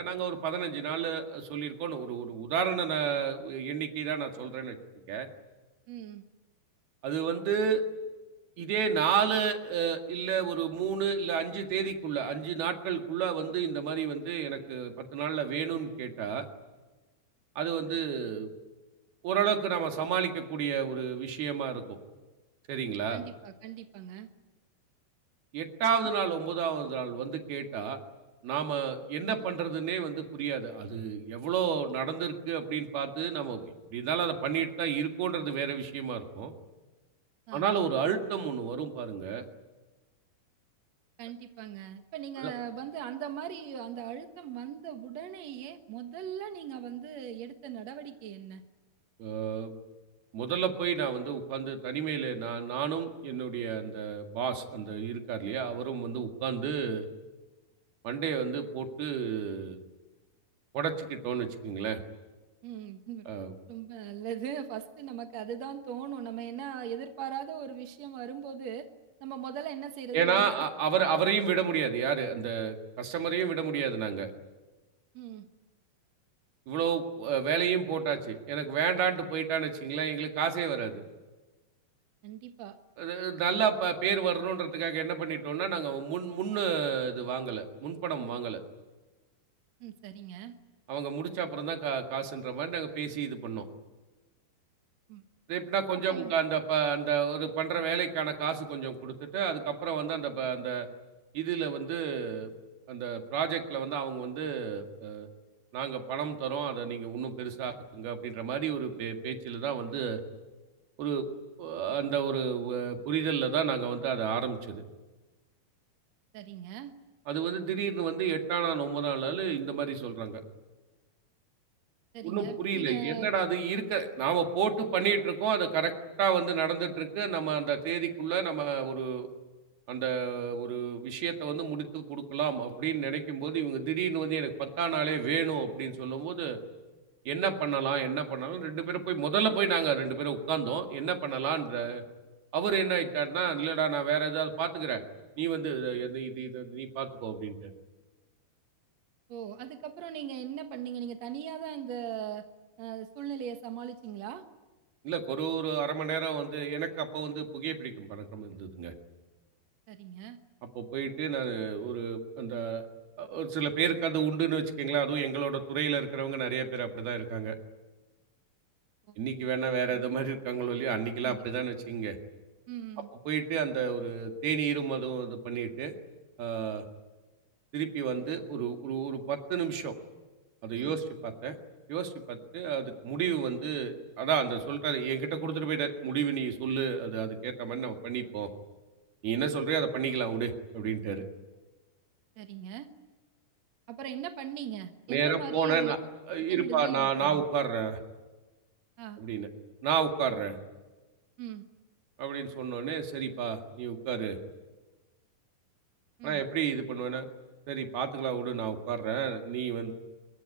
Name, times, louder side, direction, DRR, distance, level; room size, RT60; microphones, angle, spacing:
voice 1, 0.0-4.8 5.1-5.3 7.0-7.8 8.6-16.4 17.6-18.5 19.2-22.0 22.7-23.2 25.5-28.0 28.4-33.6 33.9-36.5 37.5-39.5 42.4-42.5 49.2-49.7 50.3-57.0 58.0-59.8 60.7-62.0 63.3-63.5 70.1-74.3 76.7-81.0 83.0-88.6 90.9-93.7 95.5-100.9 101.4-102.5 102.9-105.3 105.7-110.2 111.0-111.3 111.6-114.8 117.3-120.4 122.2-129.3 129.9-136.6 137.3-142.0 142.5-145.0 145.4-147.7 155.1-158.9 160.8-162.9 163.2-167.6 169.2-172.2 173.3-175.9 176.4-176.8 177.7-179.9 180.6-181.6 181.9-188.5 189.2-191.3 195.1-196.0 196.3-198.0 199.2-199.5 199.8-200.6 202.2-204.4 206.2-207.3 207.7-209.9, right 7 dB, 75° right, 5 dB, 3.9 m, -31 dB
voice 2, 5.9-6.2 23.1-24.3 37.5-37.7 41.2-48.6 62.6-63.3 63.7-68.9 69.2-70.5 71.0-71.2 75.1-75.5 82.2-82.8 89.8-90.6 95.1-95.2 96.1-96.3 116.3-116.9 122.1-123.3 149.3-152.5 152.8-154.4 159.9-160.4 169.9-170.0 171.2-171.4 172.7-173.1 180.8-181.0 192.4-192.9 193.9-195.9 196.5-197.5 199.0-199.2 201.4-201.7 206.2-206.4, right 9 dB, 60° right, 7 dB, 2.0 m, -39 dB
25.5 x 22.5 x 9.7 m, 1.2 s
omnidirectional pair, 4.6 m